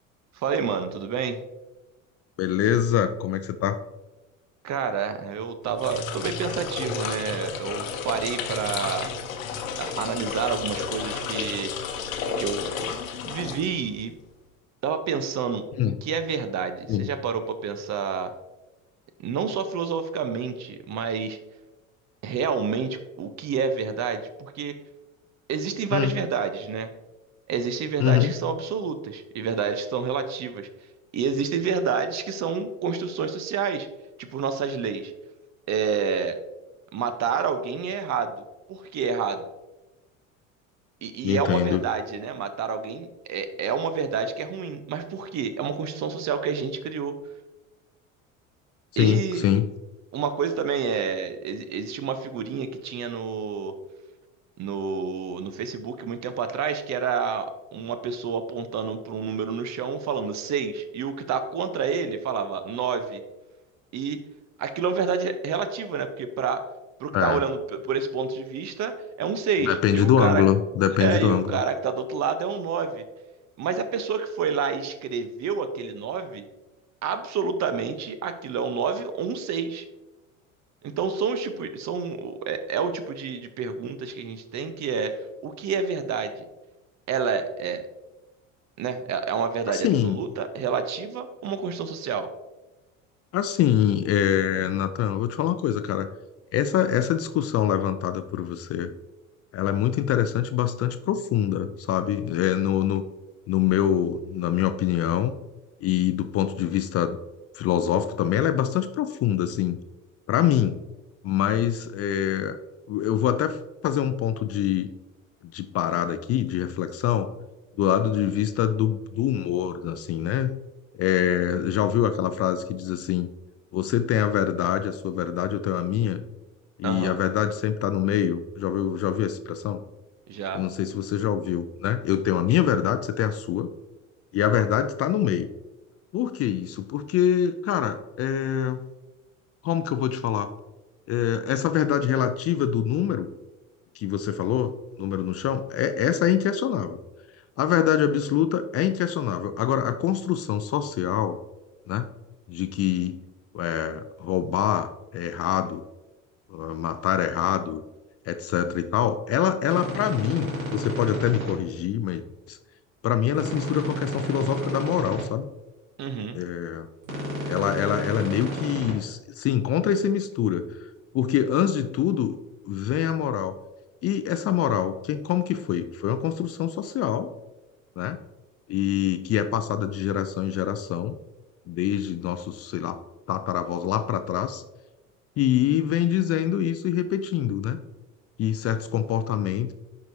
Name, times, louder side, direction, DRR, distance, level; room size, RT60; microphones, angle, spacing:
voice 1, 0.3-1.4 4.6-9.1 9.8-11.9 12.4-12.9 13.2-14.2 14.8-18.3 19.2-21.4 22.2-24.7 25.5-26.9 27.5-30.7 31.1-33.9 34.2-35.1 35.7-36.4 36.9-38.4 38.7-39.4 41.0-47.1 49.0-49.4 50.1-53.7 54.6-63.2 63.9-64.2 64.6-66.6 67.0-68.9 69.2-70.4 71.0-73.0 73.6-76.4 77.0-79.8 80.8-85.1 85.4-86.4 87.1-87.8 88.8-92.3 126.8-127.2 130.3-130.6 166.0-166.4, right 6 dB, 40° right, 10 dB, 0.9 m, -28 dB
voice 2, 2.4-3.8 15.8-16.0 16.9-17.1 25.9-26.2 28.0-28.3 41.2-41.8 49.0-49.7 67.1-67.4 69.6-71.6 89.7-90.2 93.3-96.1 96.5-98.9 99.5-103.0 103.5-105.3 105.8-107.2 107.5-109.8 110.3-110.8 111.2-112.6 112.9-114.9 115.5-117.3 117.8-120.6 121.0-123.3 123.7-126.2 126.8-129.8 130.5-133.7 134.3-135.5 136.1-138.9 139.6-140.5 141.1-143.3 144.0-144.7 145.0-147.0 147.6-151.4 151.9-152.1 152.5-153.2 153.5-155.8 156.5-157.8 158.3-162.6 163.0-165.5 166.3-166.9 167.5-170.9 171.1-172.4 172.6-173.5 174.0-177.3 178.0-178.2 178.7-181.2 181.7-183.0 183.3-184.6 185.4-187.8 188.4-189.7, left 10 dB, 35° left, 11 dB, 0.5 m, -25 dB
sound 1, 5.7-14.1, left 6 dB, 75° left, 0.9 m, -32 dB
sound 2, 159.7-161.5 163.3-165.2 167.0-168.9, right 1 dB, 85° right, 2.3 m, -32 dB
10.5 x 4.8 x 2.7 m, 1.1 s
hypercardioid pair, 75°, 40 cm